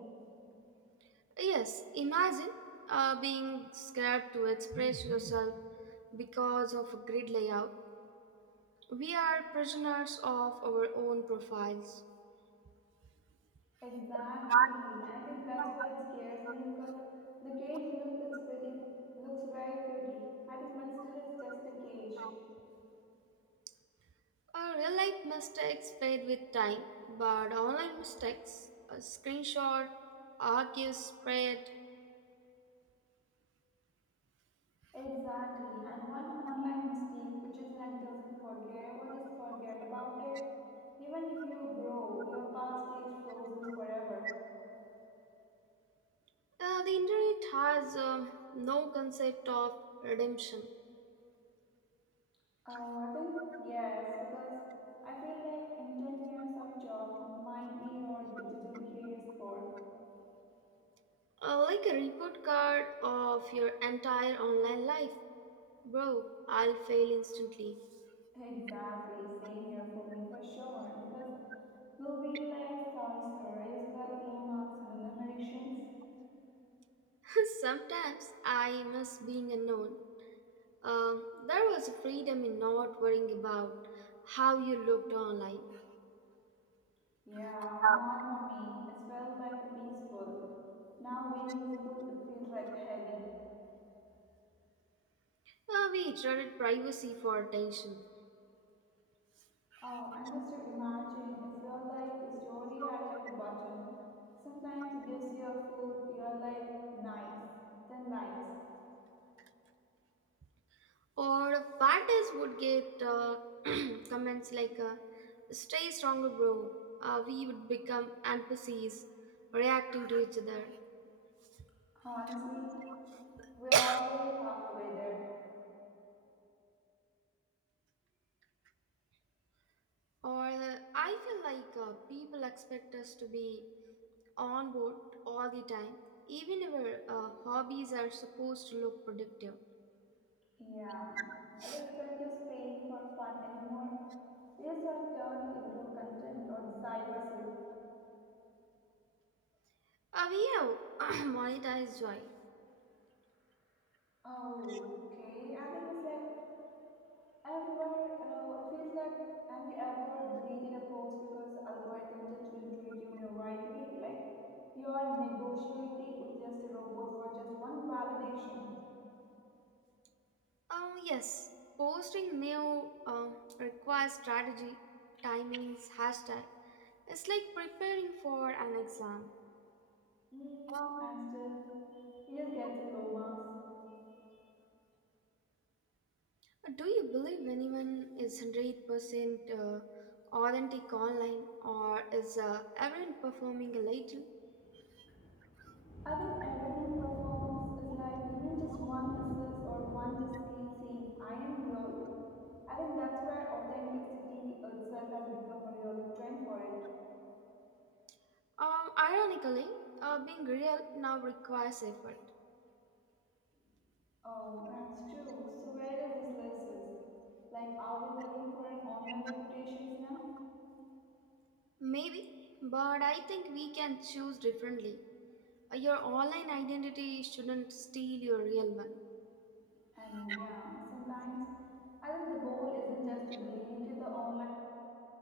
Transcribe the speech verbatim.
Yes, imagine uh, being scared to express yourself because of a grid layout. We are prisoners of our own profiles. Exactly. I think that's why it scares me because the cage look it's pretty looks very pretty. I think but still it's just a cage. Our real life mistakes fade with time, but online mistakes, a screenshot, argue spread. Exactly. And one online mistake which is like doesn't forget or just forget about it. Even if you grow, your past stays frozen forever. Uh, the internet has uh, no concept of redemption. Uh, I think yes, because I feel like in ten years our job might be your digital credit score. Uh, like a report card of your entire online life. Bro, I'll fail instantly. Exactly, same here for me for sure. Because we'll be like, sorry, sir, I just got low marks in the numerictions. Sometimes I miss being unknown. Uh, there was a freedom in not worrying about how you looked online. Yeah, not for me. It felt like a peaceful. Now being visible, it feels like heavy. Uh, we traded privacy for attention. Oh, and just to imagine, it felt like the story had like a button. Sometimes it gives you a full, you're like, nice, ten likes. Or parties would get uh, comments like, uh, stay stronger, bro. Uh, we would become N P Cs reacting to each other. Honestly, we're already halfway there. Or uh, I feel like uh, people expect us to be on board all the time. Even our uh, hobbies are supposed to look productive. Yeah, I just expect us paying for fun anymore. We just gotta turn it into a content or the side hustle. Uh, we have monetized joy. Oh, okay. I think it's like ever. Uh, it feels like have you ever deleted a post because the algorithm didn't treat you in the right way? Like you are negotiating with just a robot for just one validation. Um, yes, posting new uh, requires strategy, timings, hashtag. It's like preparing for an exam. Mm, and still, he just gets a low marks. Uh, Do you believe anyone is one hundred percent uh, authentic online or is uh, everyone performing a little? I think everyone performs is like even just one misses or one just keeps saying I am real. I think that's where authenticity itself has become a real trend for it. Um, ironically, uh, being real now requires effort. Oh, that's true. So where does this list us? Like, are we living for an online reputations now? Maybe, but I think we can choose differently. Uh, Your online identity shouldn't steal your real one. I mean, yeah. Sometimes I think the goal isn't just to delete the online.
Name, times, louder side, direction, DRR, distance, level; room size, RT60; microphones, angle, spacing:
voice 1, 1.4-2.5 2.9-5.5 6.1-7.7 8.9-12.0 14.5-14.7 15.0-15.2 15.6-15.9 22.2-22.3 24.5-28.6 28.9-29.9 30.4-31.6 46.6-50.7 61.4-65.1 65.8-67.8 77.2-80.0 80.8-83.7 84.3-85.7 87.8-88.0 95.7-98.0 99.7-99.8 102.8-102.9 111.2-115.0 115.5-116.7 117.0-119.0 119.5-120.8 122.9-123.2 123.7-124.0 130.2-133.6 134.4-135.0 135.3-136.0 136.3-139.6 141.6-141.8 150.1-152.3 170.7-171.4 171.8-174.8 175.2-176.5 177.1-179.3 180.7-181.1 186.6-189.8 190.3-194.3 208.6-212.2 221.8-222.3 222.6-225.0 225.7-228.9 230.3-230.5, right 6 dB, 85° right, 16 dB, 0.4 m, -35 dB
voice 2, 13.8-16.9 17.4-18.8 19.2-20.2 20.5-22.2 34.9-40.3 41.0-44.3 52.6-54.5 55.0-59.6 68.3-71.3 72.0-75.7 87.2-90.4 91.0-93.2 99.8-103.8 104.4-106.6 106.9-107.3 107.9-108.3 121.9-122.7 123.6-125.2 140.6-141.2 141.6-143.9 144.6-147.5 154.2-156.2 156.6-157.0 157.4-159.1 159.5-164.1 164.7-168.6 180.3-181.7 182.3-183.3 196.0-202.0 202.7-206.7 214.2-216.8 217.5-220.2 229.9-231.4 232.0-234.4, equal, ahead, -8 dB, 3.3 m, -42 dB
Thunder, 194.6-203.7, equal, 40° left, 2.5 m, -47 dB
10.5 x 10.0 x 8.9 m, 3.0 s
head